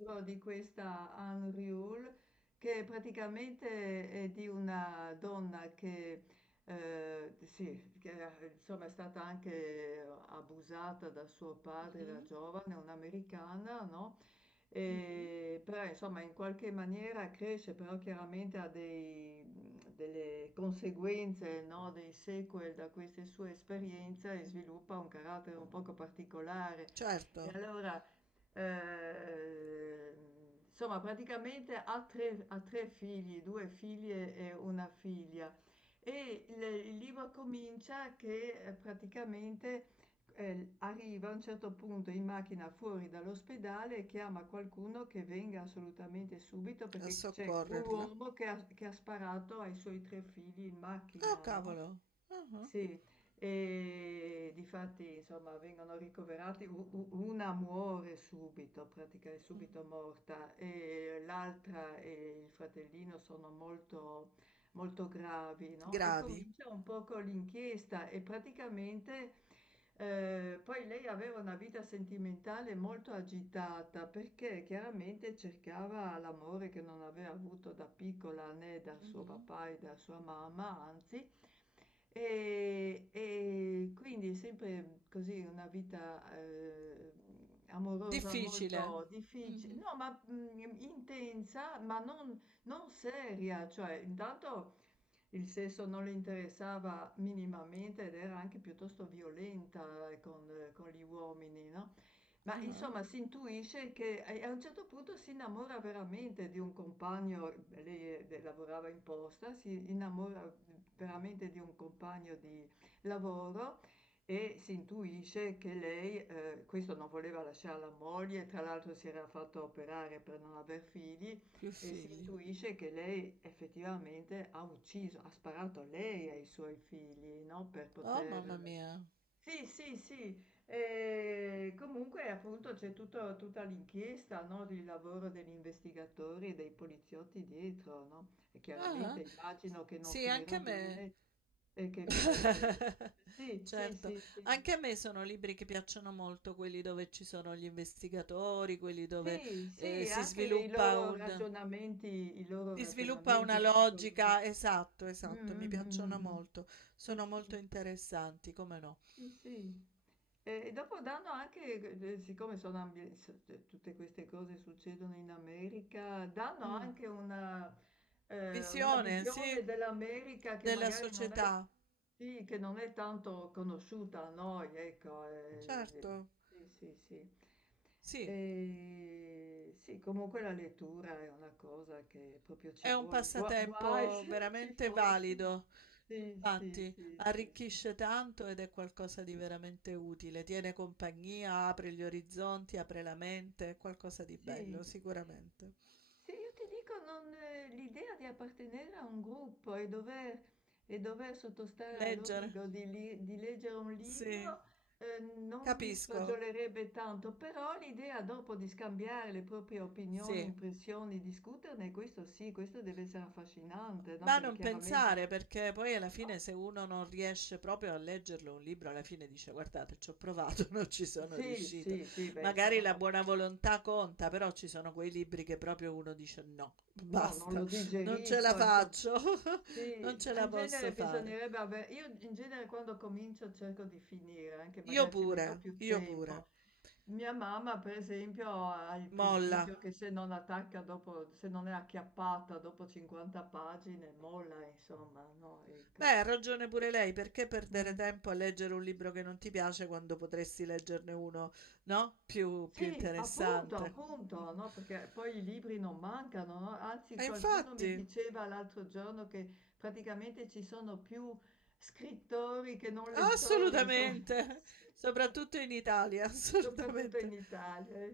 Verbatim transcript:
di questa Anne Rioul, che praticamente è di una donna che, eh, sì, che insomma è stata anche abusata da suo padre da Mhm, giovane, un'americana, no? mhm, E, però insomma in qualche maniera cresce, però chiaramente ha dei- delle conseguenze, no? Dei sequel da queste sue esperienze e sviluppa un carattere un poco particolare. E certo. allora, eh, insomma, praticamente ha tre, ha tre figli, due figlie e una figlia. E il, il libro comincia che eh, praticamente eh, arriva a un certo punto in macchina fuori dall'ospedale e chiama qualcuno che venga assolutamente subito A perché c'è un soccorrerla. uomo che ha, che ha sparato ai suoi tre figli in Oh, macchina, no? cavolo. Ah, Sì, e difatti insomma vengono ricoverati, u- u- una muore subito, praticamente subito morta, e l'altra e il fratellino sono molto, molto gravi, no? E gravi. comincia un poco l'inchiesta e praticamente eh, poi lei aveva una vita sentimentale molto agitata perché chiaramente cercava l'amore che non aveva avuto da piccola né dal suo Mhm. papà e da sua mamma, anzi. E, e quindi sempre così una vita eh, amorosa Difficile. molto difficile, Mhm. no, ma mm, intensa, ma non, non seria, cioè intanto il sesso non le interessava minimamente ed era anche piuttosto violenta eh, con, eh, con gli uomini, no? Ma Ah. insomma si intuisce che a a un certo punto si innamora veramente di un compagno, lei eh, lavorava in posta, si innamora veramente di un compagno di lavoro e si intuisce che lei, eh, questo non voleva lasciare la moglie, tra l'altro si era fatto operare per non aver figli Più e si figli. intuisce che lei effettivamente ha ucciso, ha sparato lei ai suoi figli, no? Per Oh, mamma poter... mia. Sì, sì, sì. E comunque appunto c'è tutto- tutta l'inchiesta, no? Il lavoro degli investigatori e dei poliziotti dietro, no? E chiaramente Ah, immagino che non sì, anche a finirà me. bene e che comunque... Sì, sì, Certo, sì, sì. anche a me sono libri che piacciono molto, quelli dove ci sono gli investigatori, quelli dove Sì, eh, sì, si anche i sviluppa loro un, ragionamenti, i loro si sviluppa una ragionamenti logica, psicologici. esatto, Mm, esatto, mi mm, piacciono mm, mm. molto, Sì, sono molto sì. interessanti, come no? Sì, sì. E e dopo danno anche, eh, siccome sono ambi- s- cioè, tutte queste cose succedono in America, danno Mm. anche una, eh, una Visione, visione sì, dell'America che della magari non è, società, sì, che non è tanto conosciuta a noi, ecco. eh, certo, sì, sì, sì. sì, E, sì, comunque la lettura è una cosa che proprio ci è un vuole, gua- guai passatempo se non ci veramente fosse. valido. Sì, sì, Infatti, sì, sì, sì. arricchisce tanto ed è qualcosa di veramente utile, tiene compagnia, apre gli orizzonti, apre la mente, è qualcosa di bello, Sì, sicuramente. sì, io ti dico, non, eh, l'idea di appartenere a un gruppo e dover, e dover sottostare Leggere, all'obbligo di, li- di leggere un sì, libro, eh, non mi capisco, sfagiolerebbe tanto, però l'idea dopo di scambiare le proprie opinioni, sì. impressioni, discuterne, questo sì, questo deve essere affascinante, no? Ma Perché non chiaramente, pensare, perché poi alla fine no? se uno non riesce proprio a leggerlo un libro, alla fine dice guardate, ci ho provato, non ci sono Sì, riuscito. sì, sì, beh, Magari insomma, la no. buona volontà conta, però ci sono quei libri che proprio uno dice no, No, non basta, lo non ce la digerisco, insomma. faccio, non Sì, ce la in posso genere fare. bisognerebbe avere, io in genere quando comincio cerco di finire, anche Io magari se mi pure, dà più io pure. tempo. Mia mamma, per esempio, ha il Molla. principio che se non attacca dopo, se non è acchiappata dopo cinquanta pagine, molla, insomma, no? Beh, Ecco. ha ragione pure lei, perché perdere Mm. tempo a leggere un libro che non ti piace quando potresti leggerne uno, no? Più, più Sì, appunto, interessante. appunto, no? Perché poi i libri non mancano, no? Anzi, E qualcuno mi infatti, diceva l'altro giorno che praticamente ci sono più scrittori che non lettori, insomma, assolutamente, soprattutto in Italia, soprattutto in assolutamente. Italia.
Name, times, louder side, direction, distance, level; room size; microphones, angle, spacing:
voice 1, 0.0-2.2 2.6-27.1 27.4-28.2 28.5-51.8 52.6-94.9 95.3-128.7 129.4-138.4 138.6-141.1 141.8-142.7 143.4-144.5 149.2-153.6 153.9-154.1 155.2-156.5 157.1-157.6 159.2-159.9 160.5-167.9 168.3-171.5 172.2-176.2 176.5-177.5 178.2-185.4 186.1-187.5 194.4-194.9 196.2-200.5 200.9-204.7 205.0-215.2 216.2-216.3 221.2-223.0 227.1-228.9 229.8-236.4 237.1-246.1 247.7-248.0 252.7-264.4 266.6-268.1, equal, 5° right, 1.0 m, -46 dB
voice 2, 27.0-27.5 47.0-48.1 51.2-52.0 52.3-52.7 59.5-59.8 65.9-66.4 79.0-79.5 88.1-89.0 89.4-89.8 102.5-102.9 121.6-122.3 128.0-129.1 138.8-139.2 140.0-141.0 142.1-143.4 143.7-151.4 152.8-159.3 166.6-166.9 168.5-169.6 170.7-171.6 175.7-176.3 178.0-178.3 182.8-185.9 186.4-186.9 187.2-195.7 201.9-202.5 204.2-204.5 205.7-206.3 210.3-210.5 214.2-219.9 220.2-221.8 222.1-226.7 227.0-231.2 234.9-236.4 239.1-239.7 246.0-253.9 257.2-258.0 263.1-267.1, right 6 dB, 30° right, 0.7 m, -38 dB
5.5 x 2.3 x 2.9 m
hypercardioid pair, 40°, 29 cm